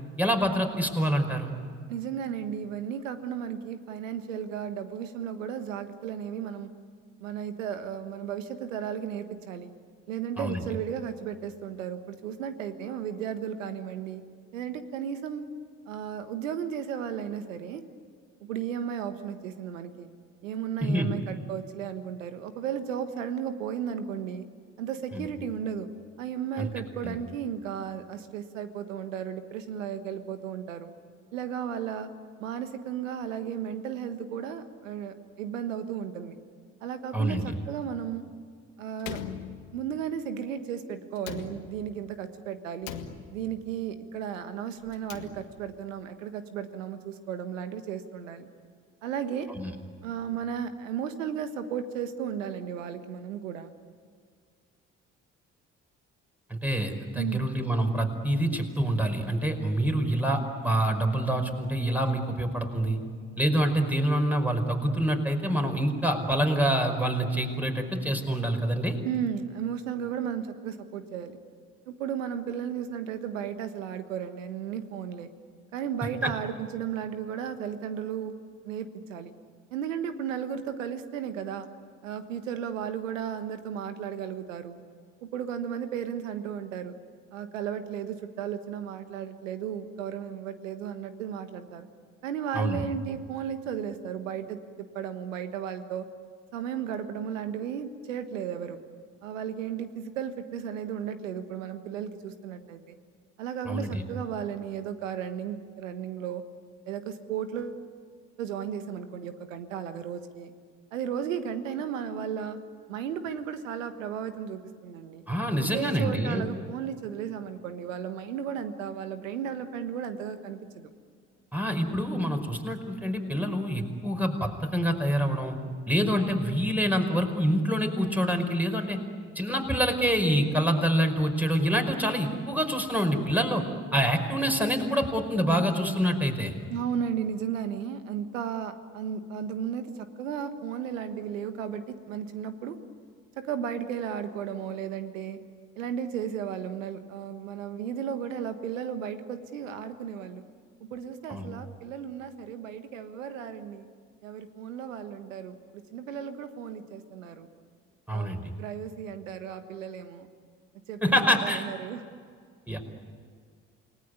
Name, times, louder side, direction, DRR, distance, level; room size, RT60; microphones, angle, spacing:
voice 1, 0.2-1.5 10.4-10.6 20.8-21.1 25.1-25.2 26.6-26.7 27.0-27.2 37.1-37.5 49.6-49.7 56.5-63.0 63.4-69.0 76.2-76.3 92.5-92.8 103.7-104.0 115.3-116.4 121.5-125.6 125.9-129.0 129.3-133.6 133.9-136.5 151.3-151.5 158.1-158.4 161.0-161.6 162.7-162.8, equal, 5° right, 5 dB, 5.2 m, -26 dB
voice 2, 1.9-6.7 7.2-9.7 10.1-14.2 14.5-15.5 15.9-17.8 18.4-20.1 20.4-24.4 24.8-25.9 26.2-30.9 31.3-32.1 32.4-36.4 36.8-38.2 38.8-39.2 39.7-42.9 43.3-48.5 49.0-49.5 50.0-53.7 57.1-57.5 69.0-71.4 71.9-75.3 75.7-78.3 78.6-79.3 79.7-81.7 82.0-84.8 85.3-87.0 87.3-91.9 92.2-94.6 94.9-96.0 96.5-98.8 99.2-102.9 103.4-106.4 106.9-107.8 108.4-110.5 110.9-112.6 112.9-115.2 115.6-120.9 136.7-142.8 143.4-145.4 145.7-150.4 150.8-153.9 154.2-157.5 158.1-158.3 158.6-160.3 160.9-162.0, right 8 dB, 85° right, 10 dB, 1.5 m, -34 dB
Slam, 39.0-40.1 41.2-42.1 42.8-43.7 44.8-45.8, left 9 dB, 75° left, 1.7 m, -41 dB
29.0 x 19.0 x 9.6 m, 2.1 s
hypercardioid pair, 50°, 38 cm